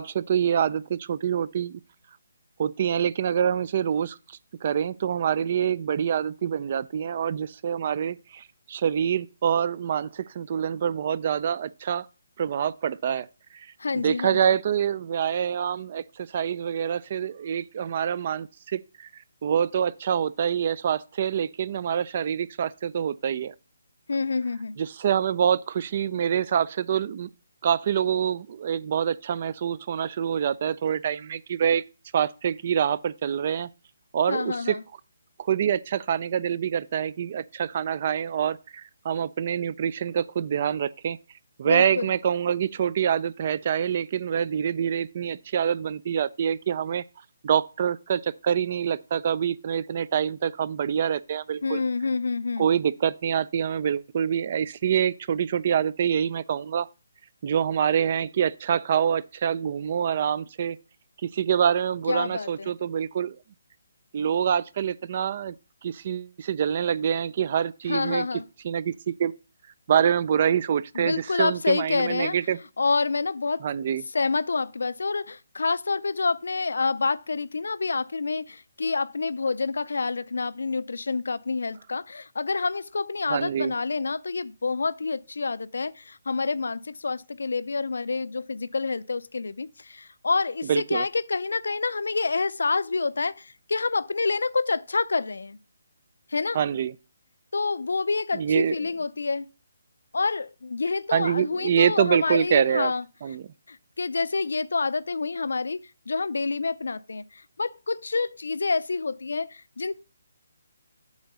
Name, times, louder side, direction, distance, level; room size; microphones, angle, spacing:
voice 1, 0.0-1.8 2.6-12.1 12.4-13.3 13.5-13.7 13.9-23.5 24.8-27.3 27.6-31.8 32.1-33.7 34.1-34.8 35.4-41.2 41.6-47.0 47.4-51.8 52.6-56.9 57.4-60.8 61.2-63.4 64.1-65.5 65.8-68.3 68.6-69.3 69.9-72.6 73.6-74.0 83.3-83.7 90.7-91.0 96.5-96.9 98.3-98.8 101.1-102.9 103.2-103.5, right 8 dB, 35° right, 0.3 m, -26 dB
voice 2, 13.8-14.6 24.1-24.8 34.3-34.8 41.6-42.1 51.6-52.7 62.1-62.7 67.9-68.4 70.9-72.4 72.8-73.6 74.1-95.6 96.3-96.6 97.5-99.5 100.1-103.0 103.7-109.9, left 4 dB, 80° left, 0.5 m, -28 dB
8.0 x 4.0 x 6.6 m
hypercardioid pair, 170°, 0 cm